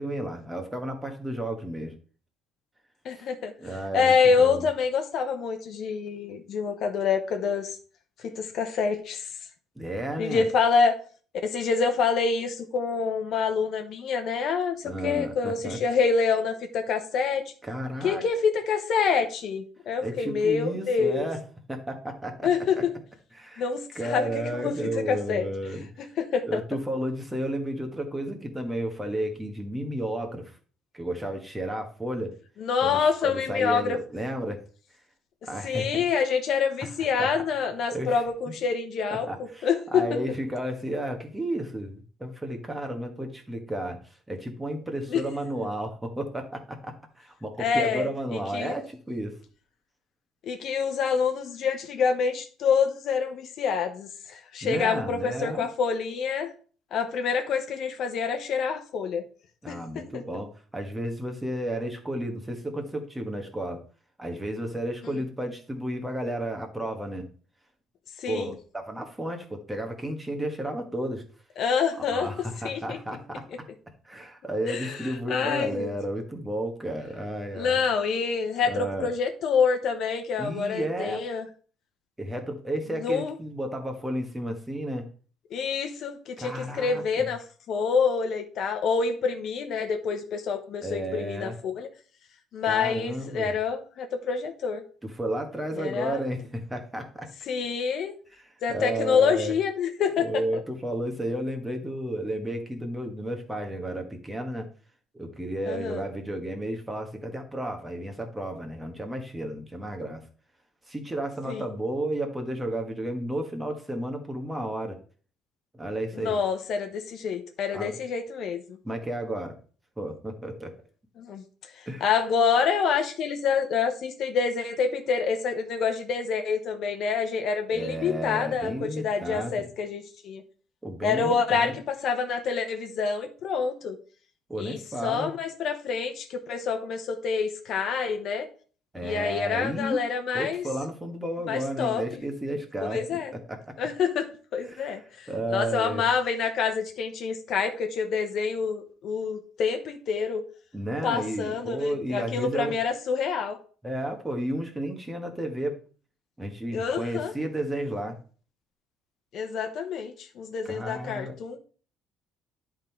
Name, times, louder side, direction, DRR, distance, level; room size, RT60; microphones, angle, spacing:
voice 1, 0.0-1.9 3.1-3.2 3.6-4.7 9.8-10.4 14.8-15.8 17.6-18.2 20.0-21.4 21.7-22.8 23.3-23.7 23.9-25.9 26.5-30.5 30.9-32.3 32.8-34.6 35.4-36.0 36.8-36.9 37.2-37.3 37.9-38.2 39.3-44.0 44.3-49.3 54.6-55.7 59.6-63.8 64.2-67.3 68.3-71.3 72.1-73.6 74.0-77.8 78.7-79.1 80.4-81.2 82.2-85.0 86.4-87.3 90.8-91.5 92.6-93.5 95.0-97.3 98.3-99.5 100.2-104.7 105.1-110.2 110.9-115.0 115.7-116.3 117.7-118.0 118.8-119.5 120.0-120.7 121.9-122.1 127.7-129.5 130.8-131.7 134.5-135.3 138.9-140.0 140.3-143.2 143.5-143.6 144.7-145.0 145.3-146.0 150.7-152.8 153.8-155.7 156.4-158.2 160.6-161.3, right 1 dB, 10° right, 3 dB, 1.4 m, -32 dB
voice 2, 3.0-3.5 3.9-7.8 8.3-9.3 10.2-11.0 11.4-17.4 18.0-21.3 22.4-22.9 23.6-25.5 26.2-26.6 32.6-34.0 35.6-40.0 45.1-45.2 47.6-48.8 50.5-56.5 56.9-59.2 59.7-60.0 65.0-65.2 68.2-68.5 71.6-72.3 72.6-72.8 74.7-75.9 77.5-81.5 83.0-83.3 85.5-91.9 92.5-94.8 95.7-96.2 97.5-98.1 98.6-100.6 105.7-106.0 111.5-111.6 116.1-118.8 121.2-121.4 121.8-130.4 131.0-134.0 134.6-138.5 139.0-140.6 141.5-142.0 142.9-143.3 143.8-150.4 151.0-153.6 156.7-157.3 159.3-161.6, left 5 dB, 50° left, 5 dB, 0.9 m, -27 dB
10.5 x 3.8 x 4.5 m, 0.40 s
cardioid pair, 150°, 0 cm